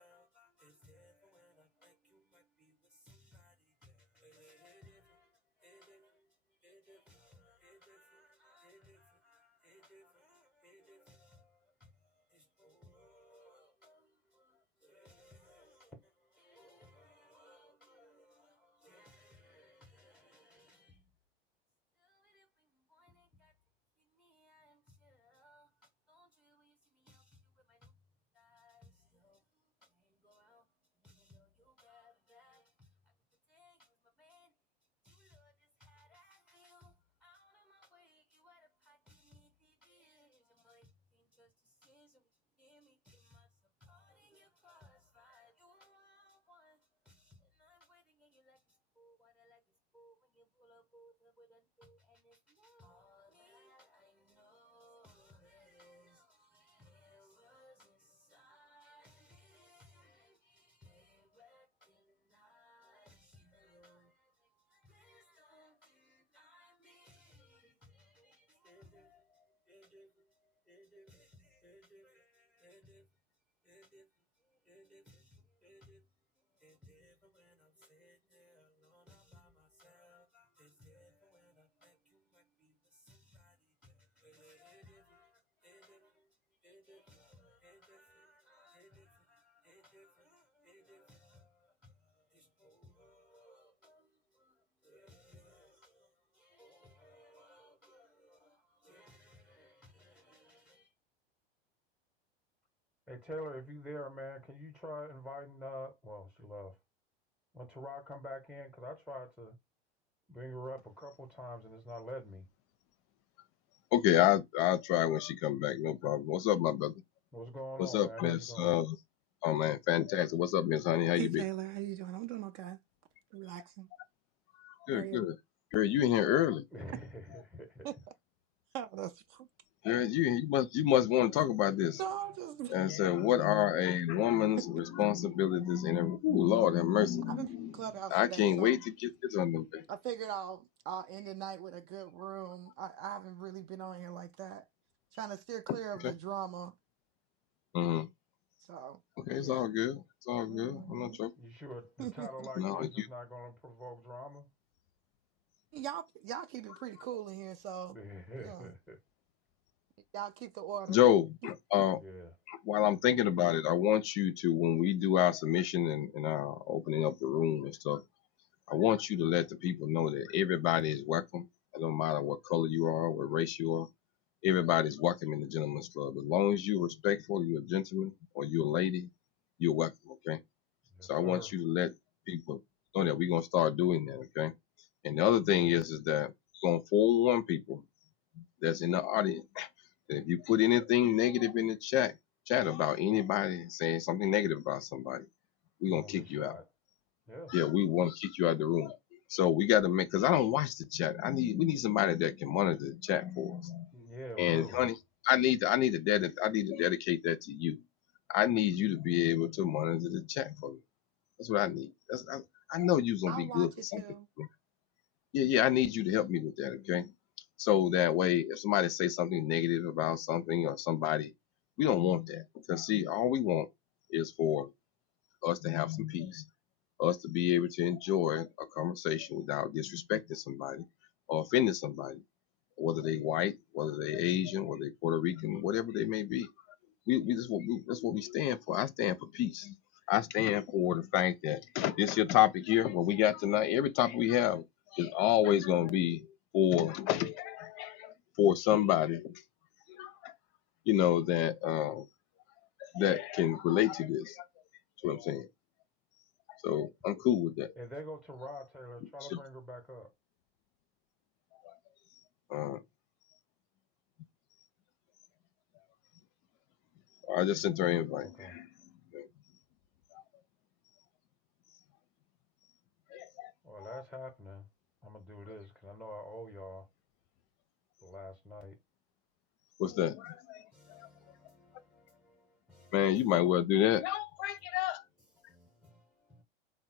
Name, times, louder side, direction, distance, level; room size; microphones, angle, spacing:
voice 1, 0.0-3.5 3.8-5.3 5.6-6.3 6.6-11.9 12.3-21.0 22.0-22.5 22.7-23.5 24.2-25.7 26.1-27.4 27.7-27.9 28.3-29.4 30.2-30.6 31.0-32.9 33.5-33.9 34.2-34.5 35.0-35.5 35.8-36.9 37.2-41.5 41.8-42.2 42.6-43.5 43.8-46.8 47.0-48.6 49.0-49.6 49.9-64.3 64.7-70.2 70.7-73.0 73.6-74.0 74.7-76.0 76.6-83.6 83.8-86.2 86.6-91.7 92.3-94.1 94.3-94.5 94.8-100.9 103.1-106.8 107.5-109.6 110.3-112.5 117.3-118.7 126.7-127.9 151.4-154.5 157.9-159.0 161.9-162.3 180.9-181.6 185.5-185.8 195.9-196.7 197.3-197.5 203.9-204.8 257.8-260.1 268.2-268.6 273.6-274.7 275.0-276.9 278.0-278.8 280.7-283.3 285.4-286.4, left 1 dB, 5° left, 0.9 m, -52 dB
voice 2, 113.9-116.9 117.8-119.0 119.4-121.4 124.6-125.4 125.7-126.6 129.8-132.0 132.7-137.7 138.1-139.8 146.0-146.1 147.7-148.1 149.2-151.3 152.6-152.9 160.9-162.0 162.5-168.0 168.7-171.5 171.7-173.9 174.4-179.1 179.6-180.4 181.1-181.9 182.3-182.6 182.9-184.5 185.0-187.8 188.4-189.7 190.1-192.1 192.5-195.3 195.8-196.5 197.5-199.0 199.3-203.9 204.4-204.9 205.2-207.8 208.3-210.8 211.4-212.4 212.7-214.0 214.4-214.5 215.3-217.1 217.6-221.3 221.8-223.7 224.1-224.7 225.4-226.4 227.0-230.8 231.3-232.2 232.8-236.5 237.1-239.7 240.1-244.6 244.9-246.3 246.5-249.4 249.9-250.3 250.9-252.1 252.9-254.4 255.0-255.5 256.6-257.7 259.3-259.4 262.5-262.8 267.3-268.7 269.1-269.3 273.1-273.5 279.8-280.6 280.9-281.0 282.9-285.0, left 12 dB, 40° left, 0.5 m, -29 dB
voice 3, 121.2-122.8 123.3-123.9 124.9-125.3 127.8-127.9 128.7-129.5 132.0-132.8 134.6-134.7 137.3-138.8 139.9-144.6 145.1-146.7 148.6-149.0 149.4-149.7 150.5-151.2 152.0-152.5 155.7-158.0 158.4-158.7 160.1-161.0 161.7-161.9 213.3-214.3, right 11 dB, 40° right, 0.4 m, -41 dB
3.6 x 2.1 x 4.3 m
hypercardioid pair, 90°, 30 cm